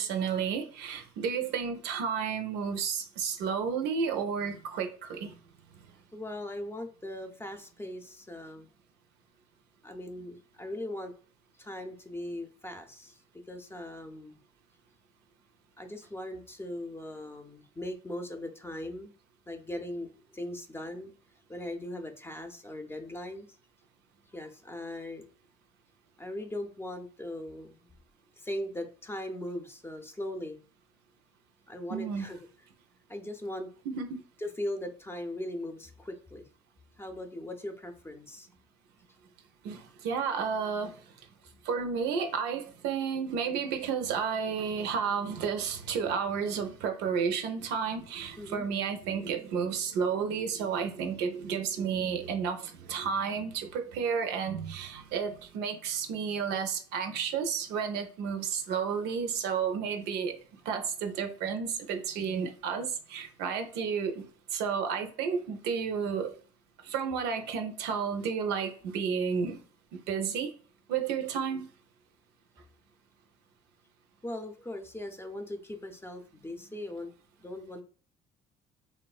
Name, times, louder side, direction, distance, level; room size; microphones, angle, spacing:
voice 1, 0.0-5.4 5.7-5.9 31.9-32.3 33.9-34.2 39.6-41.0 41.6-60.4 60.6-66.4 66.8-69.6 69.9-70.5 70.9-71.7, right 6 dB, 80° right, 0.4 m, -32 dB
voice 2, 6.1-8.7 9.8-11.1 11.6-13.2 13.5-14.4 15.8-19.1 19.5-21.1 21.5-23.5 24.3-25.2 26.2-27.9 28.4-30.6 31.7-32.4 33.1-33.7 34.4-36.5 37.0-38.5 48.4-48.7 74.2-77.1 77.4-77.8, left 1 dB, 15° left, 0.5 m, -39 dB
3.2 x 2.1 x 2.3 m
supercardioid pair, 70°, 17 cm